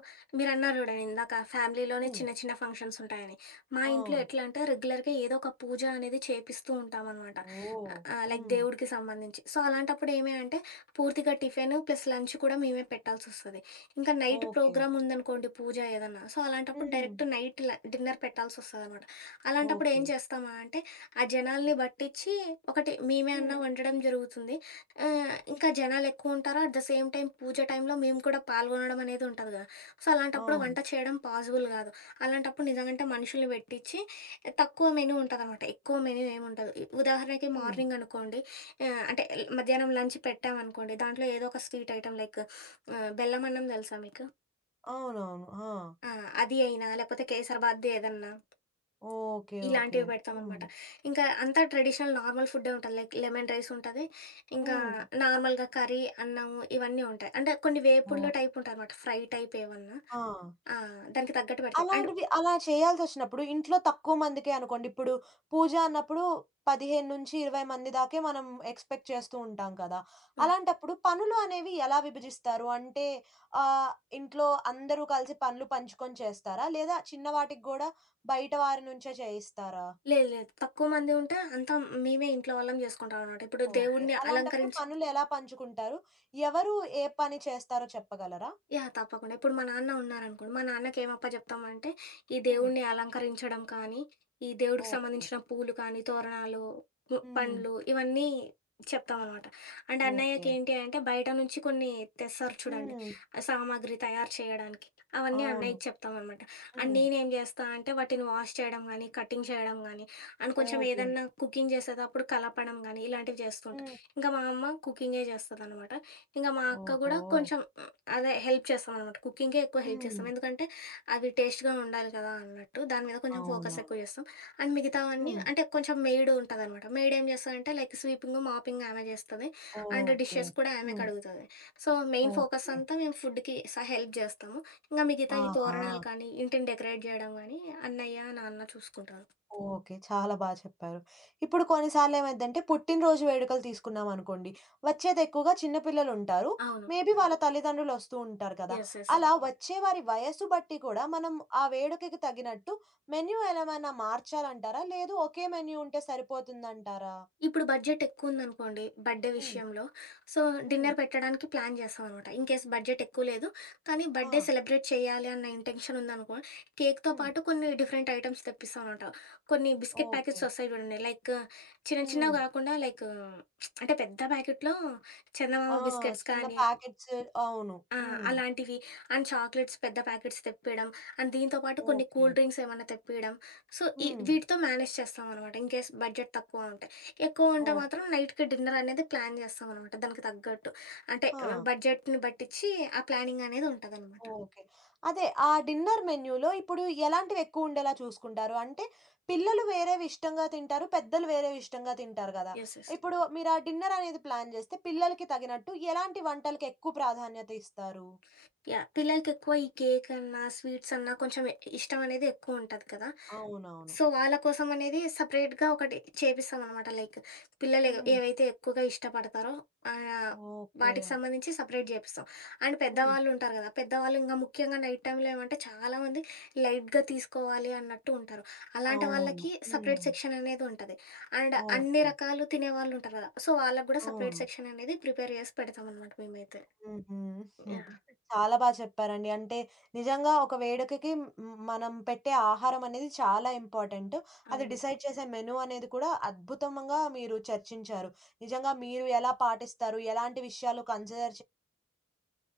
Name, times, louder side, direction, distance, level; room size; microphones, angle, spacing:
voice 1, 0.0-44.3 46.0-48.4 49.6-60.2 60.7-62.1 70.4-70.5 80.1-84.8 88.7-94.0 94.4-96.8 97.1-98.5 98.9-104.8 105.1-139.2 146.6-146.9 148.7-149.1 157.4-173.4 173.8-176.6 177.9-194.2 202.5-202.9 208.4-213.4 213.9-220.4 220.7-236.6 237.7-238.0 244.5-244.7, left 3 dB, 45° left, 0.7 m, -32 dB
voice 2, 3.8-4.2 7.4-8.6 14.3-14.8 16.7-17.2 19.6-20.0 23.3-23.6 30.4-30.8 37.6-37.8 44.9-46.0 49.0-50.7 54.6-54.9 58.1-58.3 60.1-60.6 61.7-73.2 73.5-77.9 78.2-80.0 83.7-83.8 84.2-84.4 84.8-86.0 86.3-88.5 92.5-92.7 94.8-95.0 97.2-97.6 100.0-100.5 102.7-103.1 105.3-105.8 106.7-107.0 110.6-111.1 113.7-114.0 116.7-117.5 119.8-120.3 123.3-123.9 125.2-125.5 129.7-130.5 130.8-131.1 132.2-132.4 135.3-136.0 139.5-146.6 146.9-148.8 149.1-152.8 153.1-157.2 159.4-159.6 160.7-160.9 164.2-164.4 170.0-170.2 172.0-172.4 175.7-178.4 181.8-182.3 184.0-184.3 187.6-187.8 191.3-191.6 194.2-194.5 195.0-198.9 199.3-202.6 202.9-208.2 213.3-214.0 217.8-218.2 220.3-221.1 222.9-223.2 228.9-230.1 231.6-231.8 234.0-234.5 236.8-237.9 238.3-239.7 239.9-248.1 248.4-251.4, right 1 dB, ahead, 0.4 m, -33 dB
2.4 x 2.1 x 3.7 m
head